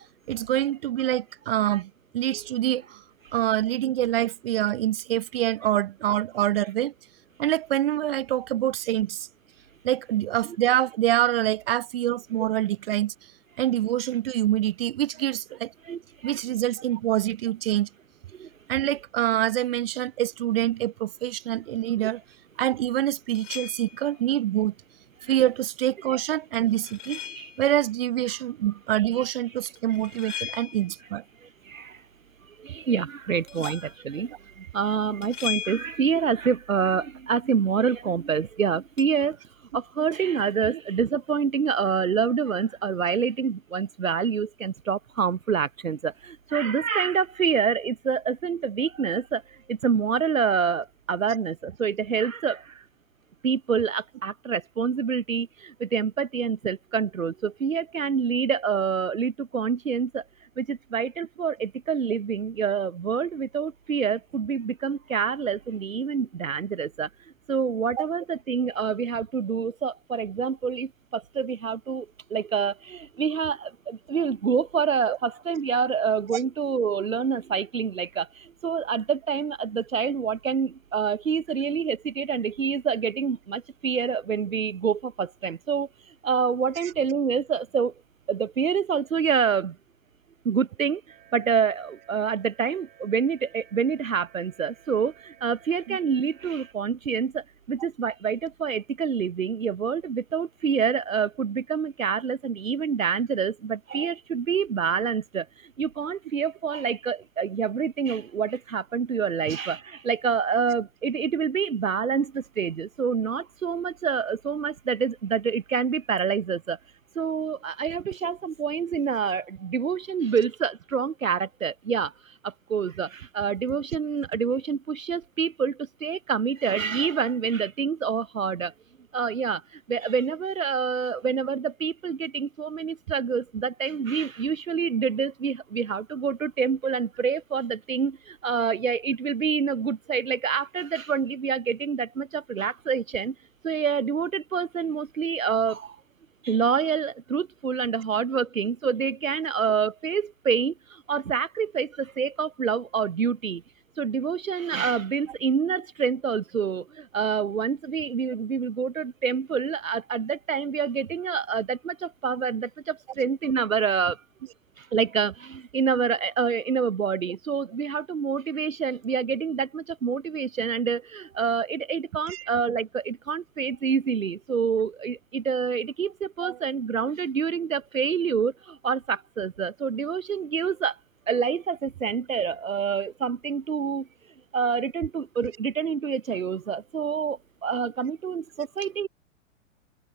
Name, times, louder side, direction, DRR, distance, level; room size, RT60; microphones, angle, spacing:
voice 1, 0.3-3.0 3.3-6.9 7.4-9.3 9.8-13.1 13.6-15.7 16.2-17.9 18.7-22.2 22.6-24.7 25.3-27.2 27.6-31.2 33.6-33.7 40.7-40.8 75.1-75.2 95.9-96.0 109.5-109.6 172.3-172.4 176.4-176.6, right 13 dB, 45° right, 1.0 m, -25 dB
voice 2, 15.8-16.4 18.3-18.5 22.0-22.1 25.2-25.4 26.1-26.2 27.2-27.5 28.3-28.4 29.2-29.3 30.2-30.5 31.4-32.0 32.5-39.4 39.7-52.8 53.4-60.2 60.6-67.1 67.5-87.9 88.3-89.8 90.4-91.0 91.3-116.8 117.2-128.7 129.1-143.3 143.6-146.0 146.4-153.6 154.0-164.2 164.8-181.0 181.3-184.1 184.5-189.1, right 6 dB, 80° right, 0.8 m, -27 dB
sound 1, 23.3-24.1 26.5-27.7 29.7-31.0 33.5-34.0 35.2-36.2 39.0-39.1, left 11 dB, 60° left, 6.1 m, -37 dB
Attack on earth, 91.1-96.7, right 12 dB, 20° right, 6.8 m, -56 dB
open air
figure-of-eight pair, 110°, 40 cm